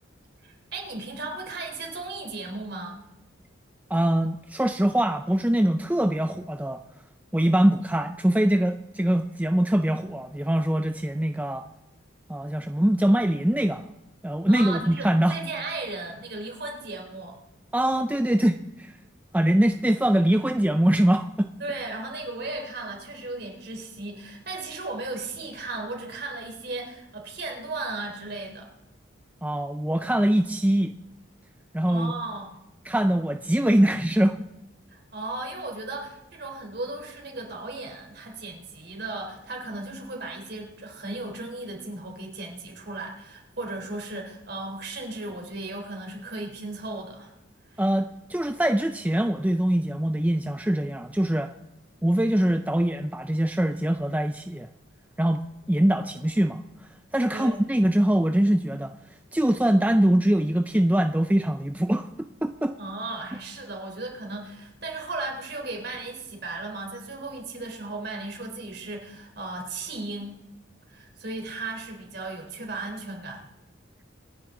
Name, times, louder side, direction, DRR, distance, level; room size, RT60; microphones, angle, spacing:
voice 1, 0.4-3.0 14.5-17.4 21.6-28.7 31.9-32.5 34.9-47.3 47.7-47.8 57.3-57.6 62.8-70.4 70.9-73.4, right 2 dB, 55° right, 1 dB, 3.8 m, -36 dB
voice 2, 3.9-6.8 7.3-11.7 12.3-13.8 14.2-15.4 17.7-19.0 19.3-21.5 29.4-30.9 31.7-32.1 32.9-34.4 47.8-51.5 52.0-54.7 55.2-55.4 55.7-58.9 59.3-62.1 62.4-62.8, right 1 dB, 10° right, 7 dB, 0.4 m, -23 dB
26.5 x 10.5 x 3.9 m, 0.91 s
head